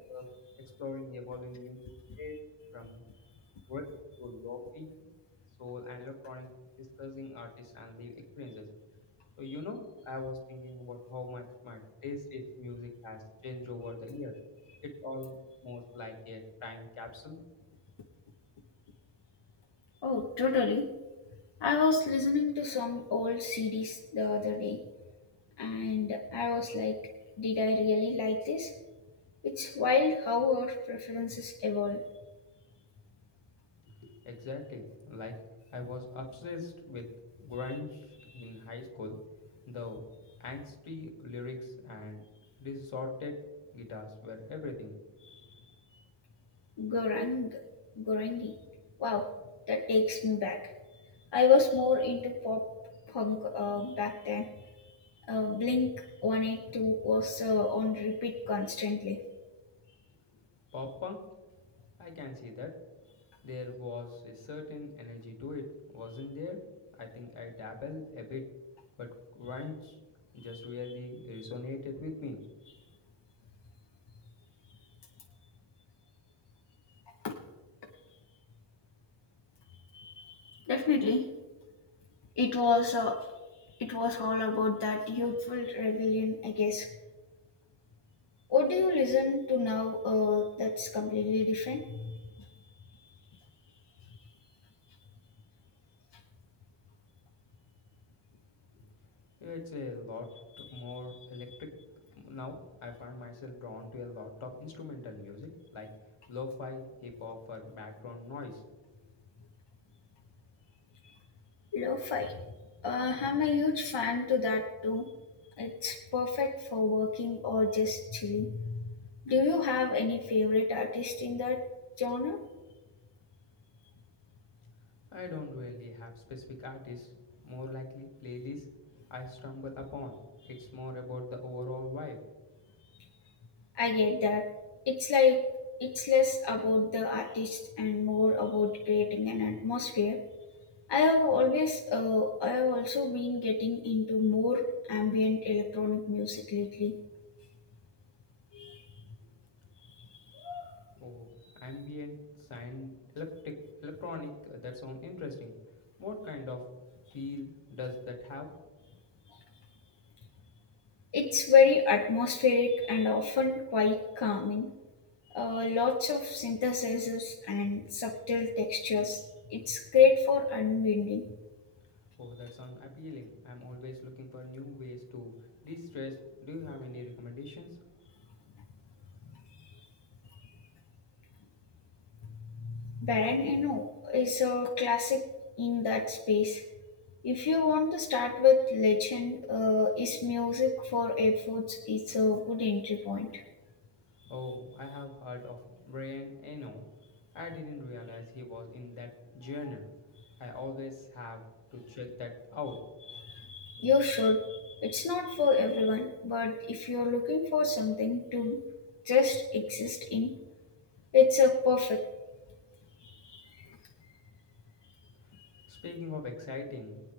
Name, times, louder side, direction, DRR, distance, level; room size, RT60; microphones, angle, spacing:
voice 1, 0.8-1.8 2.2-2.3 2.7-3.0 3.7-3.8 4.2-4.9 5.6-6.5 6.8-8.7 9.4-9.8 10.1-14.3 14.8-15.4 15.6-17.4 34.0-35.3 35.7-37.1 37.4-39.2 39.6-40.0 40.4-42.2 42.6-43.3 43.7-45.0 60.7-61.2 62.0-62.7 63.4-66.6 67.0-68.4 69.0-70.0 70.3-72.4 98.8-98.9 99.4-101.7 102.2-105.9 106.3-108.6 125.1-127.1 127.4-128.7 129.1-130.2 130.6-132.2 151.0-151.3 151.6-153.5 153.8-155.5 156.0-156.6 157.1-158.5 172.2-175.3 175.6-176.2 176.4-177.7 194.3-196.8 197.3-199.8 200.4-201.4 201.7-202.8 215.6-217.0, left 3 dB, 85° left, 3 dB, 2.3 m, -41 dB
voice 2, 20.0-20.8 21.6-24.8 25.6-26.9 27.4-28.7 29.4-32.0 45.2-45.3 46.8-47.6 48.0-48.5 49.0-49.2 49.7-50.6 51.3-52.6 53.1-54.9 55.3-59.2 77.2-77.3 79.9-81.2 82.4-83.2 83.8-86.9 88.5-92.2 93.0-93.2 100.6-100.8 111.7-112.3 112.8-115.0 115.6-118.9 119.3-121.6 122.0-122.4 133.7-134.4 134.9-135.4 135.8-140.2 140.9-144.6 144.9-146.9 148.5-148.8 150.0-150.8 161.1-164.7 165.3-169.2 169.5-171.2 182.6-185.2 185.6-186.6 187.2-193.4 203.1-208.6 209.0-210.3 211.1-212.0 213.0-213.7 215.4-215.5 215.7-215.8, left 4 dB, 55° left, 2 dB, 1.0 m, -28 dB
22.0 x 9.2 x 3.3 m, 1.2 s
wide cardioid pair, 160°, 49 cm